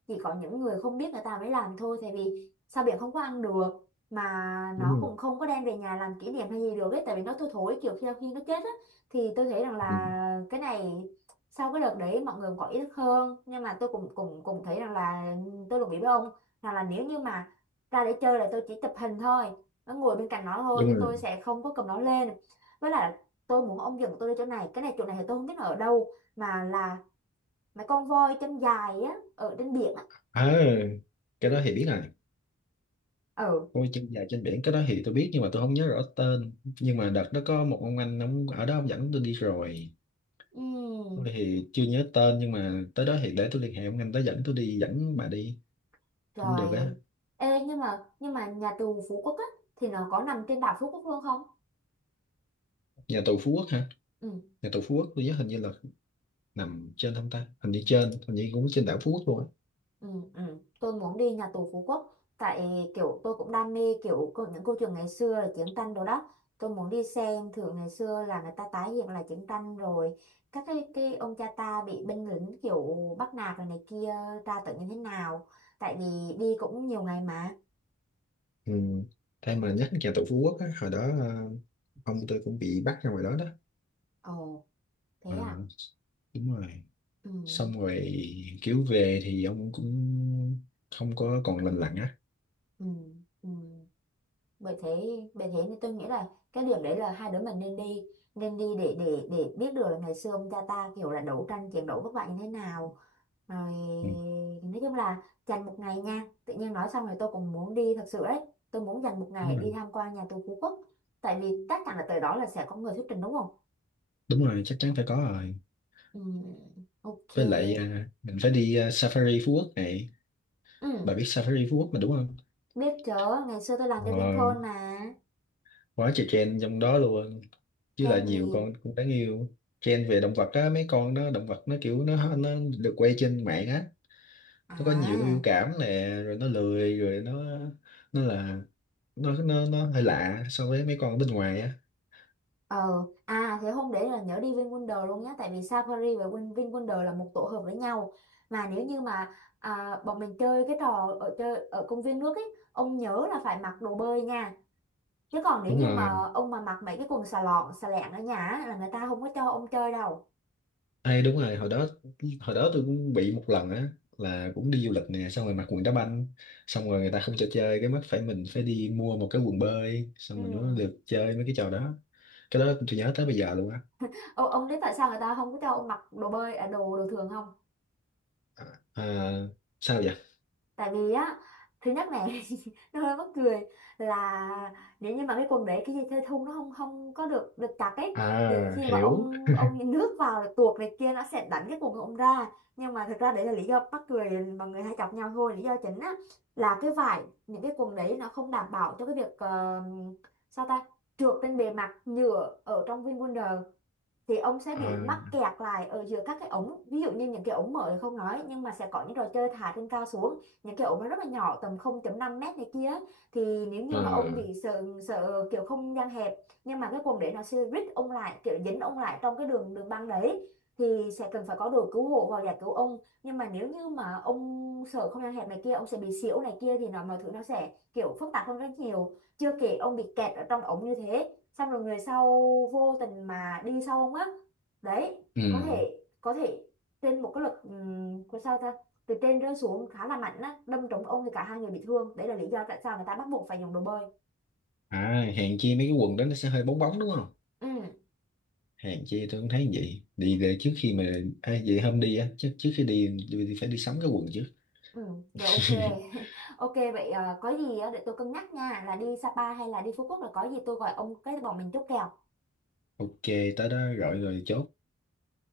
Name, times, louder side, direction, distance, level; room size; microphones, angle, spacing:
voice 1, 0.1-2.5 2.7-3.8 4.1-8.8 9.1-11.1 11.6-16.4 16.6-17.5 17.9-19.6 19.9-22.4 22.8-23.2 23.5-27.0 27.7-30.0 33.4-33.7 40.5-41.3 46.3-46.9 47.4-51.5 54.2-54.5 60.0-62.1 62.4-66.3 66.6-70.2 70.5-75.4 75.8-77.6 79.6-79.8 84.2-84.6 85.2-85.6 87.2-87.7 92.8-93.9 94.6-98.1 98.4-102.9 103.5-110.8 111.2-113.5 116.1-117.8 120.8-121.1 122.7-125.2 128.0-128.6 134.7-135.4 142.7-148.1 148.5-154.6 155.3-160.2 170.3-170.9 174.0-177.5 180.8-182.6 182.9-188.2 188.5-196.2 196.6-200.2 200.6-200.9 201.2-203.7 204.3-220.5 220.8-234.4 234.8-235.2 235.5-235.9 236.2-236.7 237.0-238.8 239.1-244.1 247.6-247.9 254.9-262.1, right 1 dB, 15° right, 1.6 m, -31 dB
voice 2, 4.8-5.1 9.9-10.1 20.7-21.2 30.4-31.0 31.4-32.1 33.7-39.9 41.2-45.6 46.4-46.9 53.1-53.9 54.6-55.9 56.6-59.5 78.7-79.1 79.4-81.6 82.1-83.5 85.3-85.9 86.3-86.8 87.5-90.6 90.9-92.1 104.0-104.2 109.4-109.7 114.3-115.6 117.3-120.1 121.0-122.4 124.0-124.6 126.0-127.5 128.0-129.5 129.8-133.9 134.8-138.7 139.2-141.7 142.1-142.2 155.7-156.2 161.0-172.0 172.3-173.8 178.6-179.5 179.8-180.2 188.1-189.7 204.8-205.2 213.9-214.4 235.4-235.8 244.9-247.3 248.8-254.5 255.3-256.5 263.0-264.7, left 3 dB, 40° left, 0.4 m, -28 dB
2.7 x 2.0 x 2.6 m
head